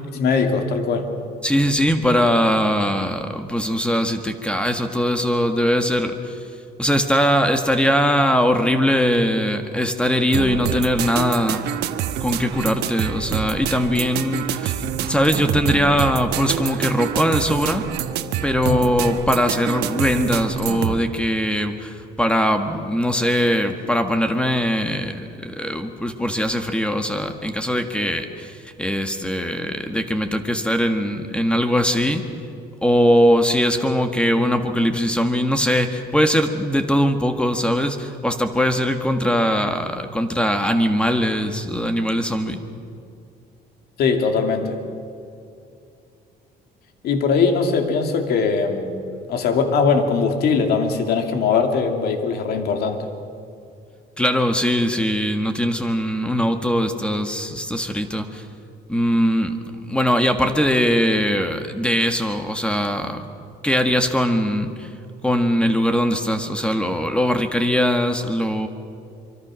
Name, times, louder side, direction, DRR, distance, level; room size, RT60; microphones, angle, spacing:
voice 1, 0.1-1.1 18.7-18.9 44.0-44.8 47.0-49.0 49.3-53.1, left 5 dB, 70° left, 5 dB, 2.6 m, -20 dB
voice 2, 1.4-6.4 6.8-11.7 12.2-17.8 18.4-32.2 32.8-42.6 54.2-58.4 58.9-59.6 59.9-63.2 63.6-64.9 65.2-68.7, equal, 5° left, 7 dB, 1.7 m, -21 dB
sound 1, 10.3-21.0, right 10 dB, 75° right, 1.2 m, -27 dB
24.5 x 24.5 x 6.4 m, 2.5 s
cardioid pair, 110°, 17 cm